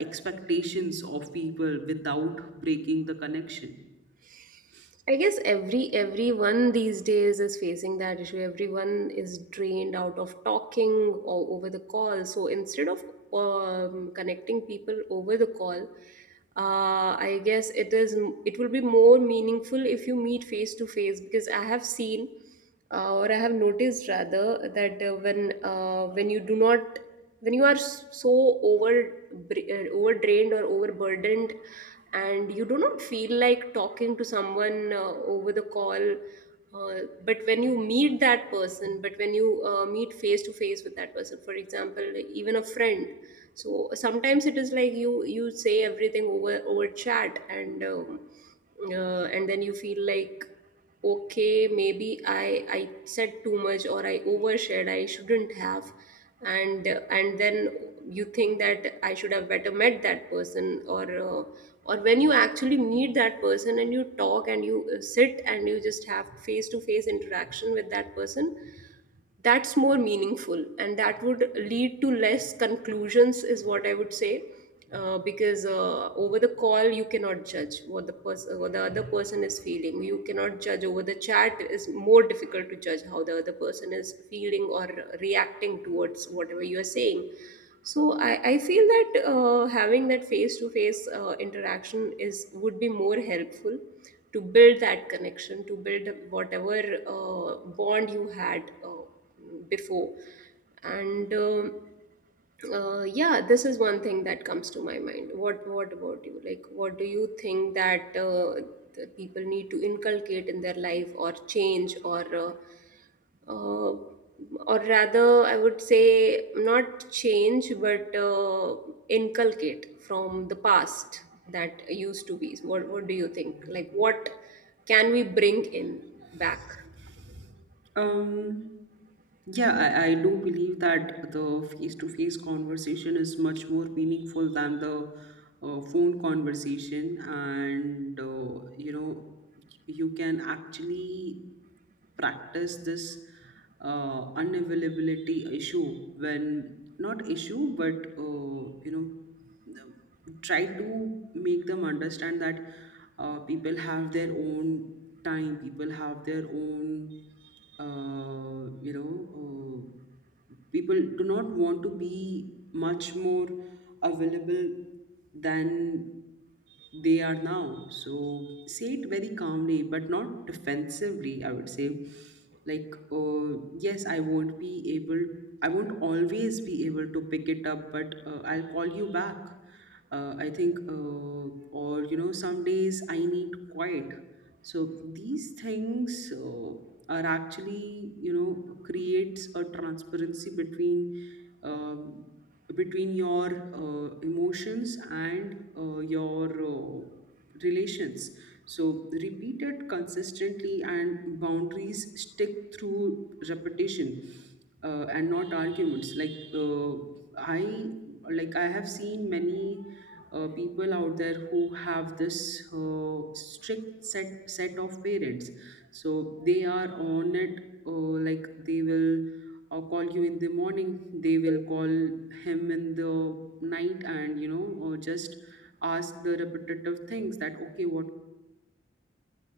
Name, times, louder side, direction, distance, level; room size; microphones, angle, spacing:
voice 1, 0.0-3.7 4.7-4.9 123.5-123.7 126.4-126.5 127.0-127.5 128.0-128.6 129.5-135.3 135.6-139.2 139.9-141.4 142.2-143.2 143.4-143.5 143.8-146.7 147.0-149.2 149.7-149.9 150.3-154.9 155.2-157.2 157.7-159.9 160.7-162.4 162.7-163.6 164.0-164.8 165.3-166.1 166.8-172.3 172.7-175.4 175.6-179.5 179.9-184.2 184.6-186.8 187.1-191.3 191.6-192.2 192.7-197.1 197.5-204.4 204.8-207.0 207.3-217.5 217.8-219.4 219.7-228.1, right 2 dB, 80° right, 2.3 m, -31 dB
voice 2, 5.1-13.0 13.3-15.9 16.6-22.3 22.9-26.9 27.4-36.2 36.7-43.1 43.6-48.2 48.8-50.3 51.0-55.8 56.4-61.5 61.9-68.5 69.4-74.4 74.9-87.6 87.8-93.8 94.3-99.1 99.4-100.1 100.8-101.7 102.6-108.7 109.0-112.5 113.5-114.0 114.4-119.8 120.1-124.3 124.9-126.0 126.3-126.8 221.5-221.6, right 3 dB, 50° right, 1.0 m, -26 dB
26.0 x 19.5 x 9.8 m
head